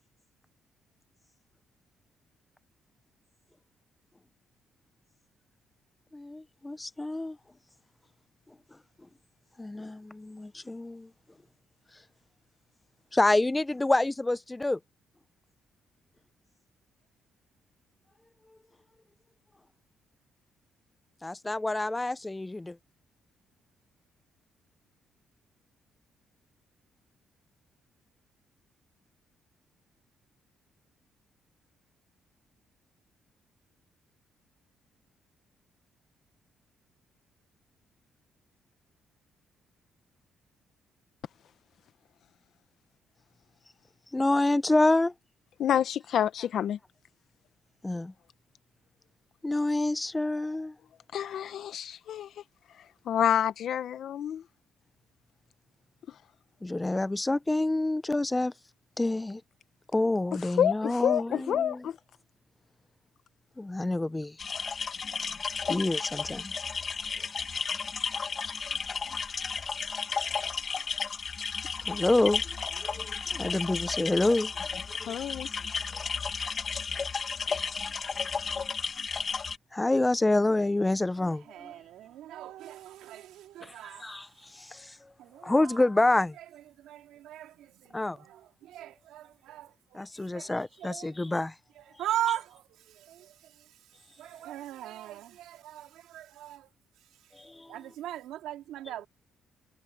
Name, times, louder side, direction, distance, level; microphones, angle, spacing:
voice 1, 6.1-7.4 9.6-11.1 13.1-14.8 21.2-22.8 44.1-45.1 47.8-48.1 49.4-50.7 56.6-58.5 59.0-59.4 59.9-61.9 63.6-64.4 65.7-66.5 71.8-72.4 72.7-74.5 75.0-75.2 79.7-81.7 83.6-85.1 85.4-86.4 87.9-88.2 89.9-91.5 97.3-97.7, left 2 dB, 15° left, 0.7 m, -27 dB
voice 2, 45.6-46.8 51.1-52.3 53.0-54.4 60.6-62.0 65.7-65.8 75.0-75.5, left 9 dB, 65° left, 1.1 m, -28 dB
sound 1, 64.4-79.6, left 5 dB, 45° left, 2.4 m, -33 dB
voice 3, 81.4-84.1 85.2-85.8 86.4-91.1 91.8-96.7 97.7-99.1, right 12 dB, 85° right, 2.8 m, -39 dB
cardioid pair, 90°, 0 cm